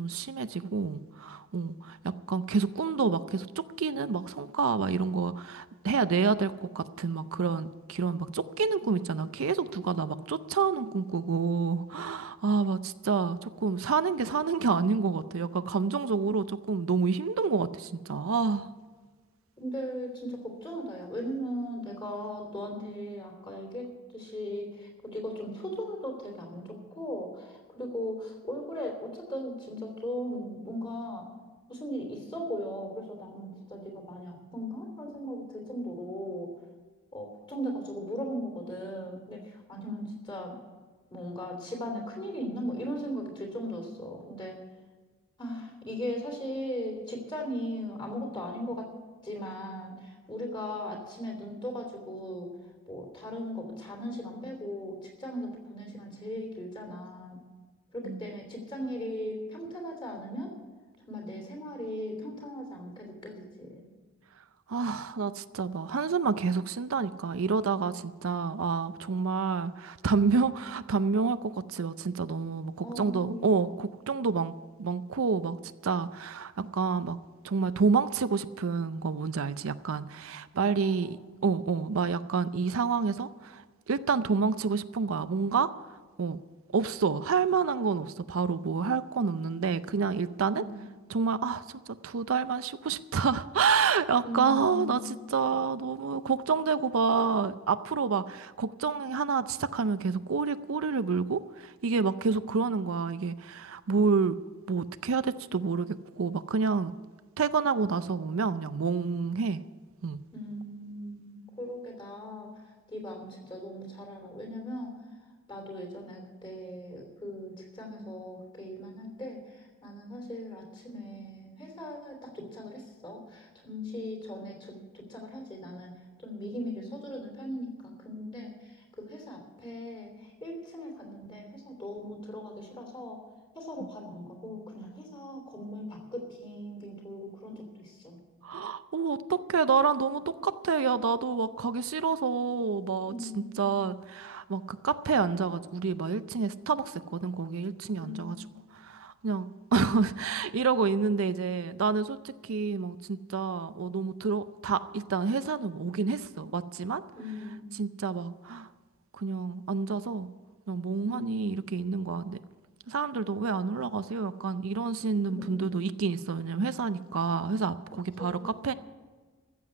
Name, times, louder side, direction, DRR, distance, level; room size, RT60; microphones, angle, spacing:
voice 1, 0.0-18.7 58.0-58.2 64.7-75.6 75.8-77.2 77.4-81.2 81.4-85.7 86.2-86.4 86.7-90.6 91.1-104.3 104.7-106.9 107.4-109.6 110.0-110.2 138.4-148.4 148.7-157.0 157.8-158.7 159.1-160.3 160.7-162.4 162.9-168.7, right 5 dB, 80° right, 13 dB, 0.5 m, -29 dB
voice 2, 19.6-31.3 31.7-36.5 37.1-40.6 41.1-44.6 45.4-48.9 49.2-52.5 52.9-57.4 57.9-60.5 61.1-63.9 72.8-73.6 80.8-81.4 90.5-90.9 94.2-95.2 102.3-102.7 110.3-112.5 112.9-115.0 115.5-125.9 126.2-133.2 133.5-138.2 143.1-143.6 148.0-148.6 157.1-157.8 161.1-161.5 165.3-166.0 168.2-168.7, equal, 20° left, 2 dB, 3.0 m, -38 dB
14.5 x 7.7 x 9.6 m, 1.4 s
head